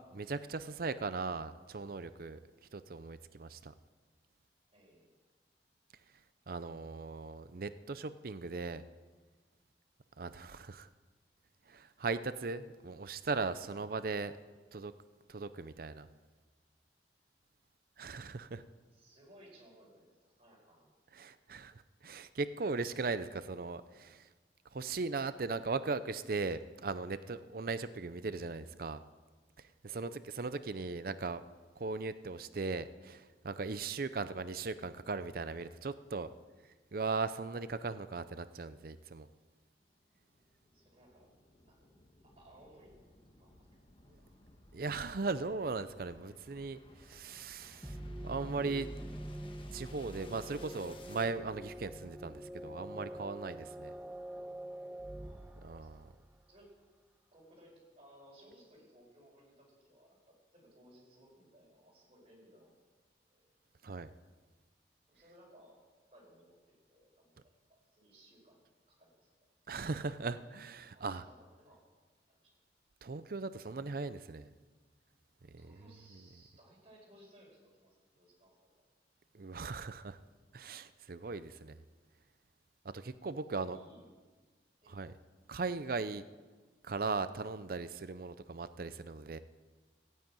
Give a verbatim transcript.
めちゃくちゃささやかな超能力一つ思いつきました。あのーネットショッピングであの配達もう押したらその場で届く、届くみたいな。すごい超能力です。はいはい。結構嬉しくないですか？その欲しいなーってなんかワクワクしてあのネットオンラインショッピング見てるじゃないですか。でその時その時になんか購入って押してなんかいっしゅうかんとかにしゅうかんかかるみたいなの見るとちょっとうわーそんなにかかるのかってなっちゃうんでいつも。それなんか、あ青森とかなんですかね。いやーどうなんですかね。別にあんまり地方でまあそれこそ前あの岐阜県住んでたんですけどあんまり変わんないですね。それ、国道に、あの、正直東京にいた時は、なんか、例えば当日届くみたいなのはすごい便利だなと思ってて、はい。それがなんか、北海道に残ってると、なんか、あ普通にいっしゅうかんかかりますみたいな。あ、そうなんだなと思ってました。東京だとそんなに早いんですね。東京す、大体当日の夜届きますね、よじかんごとか。うわすごいですね。あと結構僕あの、たまに、え、はい、海外から頼んだりするものとかもあったりするので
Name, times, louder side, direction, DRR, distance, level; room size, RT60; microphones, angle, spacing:
voice 1, 0.1-2.4 2.7-3.7 6.5-8.8 10.2-10.9 11.7-14.3 14.7-14.9 15.3-16.1 18.0-18.6 21.1-24.3 24.7-29.0 29.6-29.7 29.9-30.1 30.4-31.4 31.8-36.3 36.9-39.3 44.7-48.0 48.2-48.9 49.7-53.9 55.6-56.1 63.8-64.1 69.7-71.2 73.0-74.5 75.5-75.8 79.3-80.2 80.5-81.8 82.8-83.8 84.9-85.1 85.5-86.2 86.8-89.4, right 4 dB, 55° right, 13 dB, 0.6 m, -38 dB
voice 2, 4.7-5.2 18.9-20.9 29.9-30.1 40.7-41.3 41.7-41.9 42.2-43.7 44.2-44.4 53.8-54.0 55.2-56.1 56.5-56.7 57.3-62.7 63.3-63.5 65.1-65.8 66.1-68.6 68.9-69.5 70.9-71.8 72.3-72.5 75.6-78.9 83.5-84.1 84.8-85.0, equal, 35° right, -3 dB, 5.8 m, -61 dB
sound 1, 39.8-51.3, left 2 dB, 30° left, 1.3 m, -59 dB
sound 2, 47.8-56.5, right 1 dB, 10° right, 0.5 m, -45 dB
15.0 x 9.2 x 9.0 m, 1.4 s
head